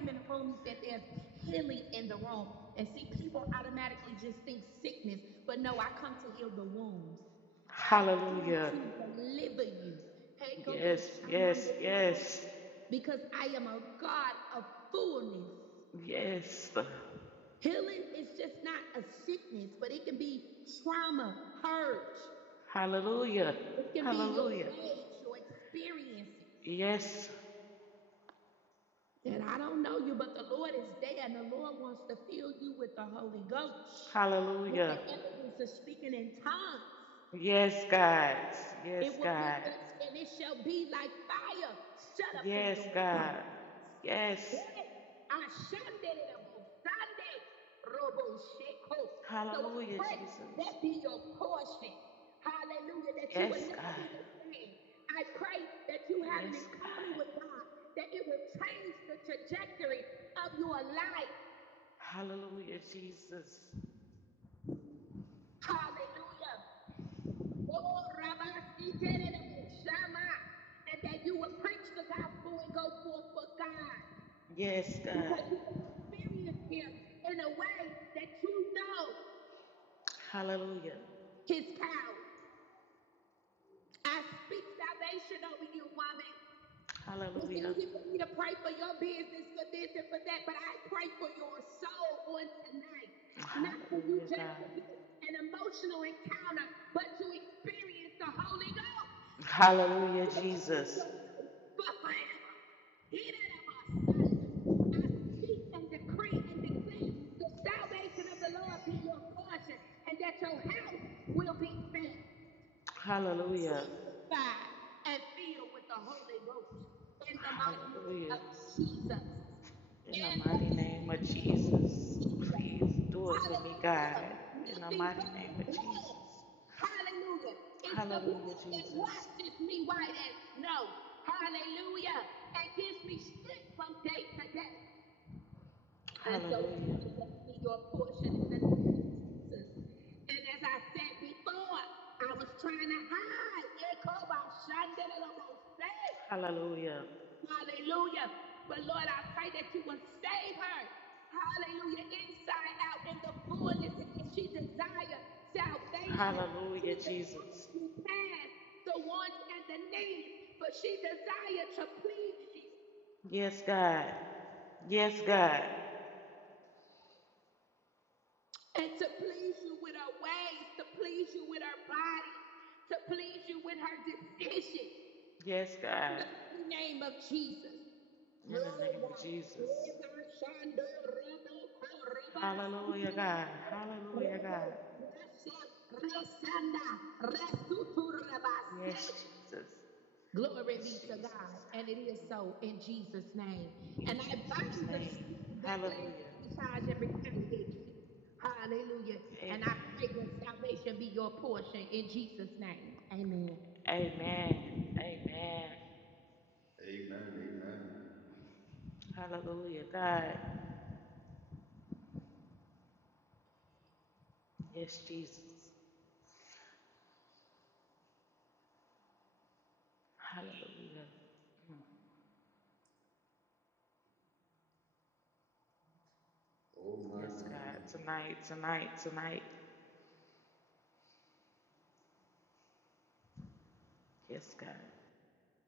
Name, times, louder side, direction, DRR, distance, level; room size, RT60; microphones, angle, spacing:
voice 1, 0.0-2.5 2.7-7.2 7.8-8.0 8.3-10.0 10.4-12.2 12.9-14.6 14.9-15.5 17.6-20.4 20.7-22.3 23.9-25.4 25.7-26.3 29.2-34.2 34.7-36.8 39.0-43.3 44.5-44.9 45.3-47.4 47.8-49.1 49.5-50.2 50.5-51.9 52.4-54.7 55.1-57.6 58.0-60.0 60.4-61.3 65.6-66.6 67.7-70.4 70.9-74.0 75.1-75.7 76.1-76.9 77.2-79.2 81.5-82.3 84.0-86.4 87.4-95.0 95.2-96.7 96.9-99.4 100.7-101.1 101.4-101.5 101.8-102.6 103.1-103.8 105.4-107.1 107.4-111.0 111.3-112.2 113.7-113.9 114.3-114.7 115.0-116.7 117.2-119.2 120.1-120.7 122.4-122.6 123.3-123.6 123.9-124.2 124.5-126.1 126.8-127.6 127.8-130.9 131.2-132.3 132.5-134.8 136.2-136.7 137.0-138.6 139.5-139.7 140.0-141.9 142.2-146.1 147.4-148.3 148.7-150.9 151.3-153.9 154.3-155.2 155.5-156.4 156.8-157.4 157.7-158.5 158.9-160.3 160.6-162.7 168.7-174.9 176.1-176.3 176.5-177.8 178.5-179.2 179.6-183.4 183.6-183.8 184.1-189.1 190.3-195.2 195.5-196.1 196.4-197.6 198.4-199.2 199.5-203.6, right 11 dB, 85° right, 10 dB, 0.7 m, -41 dB
voice 2, 1.1-1.5 3.1-3.2 7.7-8.7 10.7-12.4 15.9-17.1 22.6-23.6 24.0-24.7 26.6-27.4 34.1-35.0 37.3-39.7 42.4-43.4 44.0-44.6 49.2-50.0 53.3-54.2 56.4-56.5 56.8-57.2 62.0-63.4 63.7-63.8 64.6-64.8 65.1-65.2 67.0-67.7 68.9-69.2 72.2-72.3 74.5-75.4 76.2-76.6 79.6-79.7 80.0-81.1 86.9-87.7 93.3-94.6 99.4-101.0 103.9-105.4 106.0-107.2 108.4-108.5 108.9-109.0 111.3-111.4 112.9-113.8 116.1-116.2 117.4-117.7 118.0-118.4 118.8-119.2 119.6-119.7 120.0-123.4 123.6-124.3 124.6-125.5 125.8-125.9 126.7-126.8 127.8-128.8 135.3-135.4 136.1-137.0 137.9-139.1 139.8-139.9 146.3-147.1 153.5-153.9 154.2-154.3 154.6-154.7 156.1-157.2 163.2-164.2 164.8-165.7 175.4-176.2 178.4-178.9 179.2-179.6 182.4-184.7 188.8-189.2 189.5-189.7 190.9-191.0 191.7-191.9 193.8-197.4 199.4-199.7 203.8-205.8 208.8-211.0 211.5-211.6 212.1-212.2 214.6-215.4 216.4-216.7 220.2-220.6 220.9-221.0 221.7-221.8 227.5-229.4 233.4-233.5 234.3-234.9, left 1 dB, 15° left, 8 dB, 1.1 m, -36 dB
voice 3, 206.8-208.0 208.7-208.8 220.3-220.8 221.8-222.0 225.8-225.9 226.7-227.7, right 3 dB, 50° right, 3 dB, 4.5 m, -48 dB
27.0 x 18.0 x 6.5 m, 2.7 s
cardioid pair, 90°, 20 cm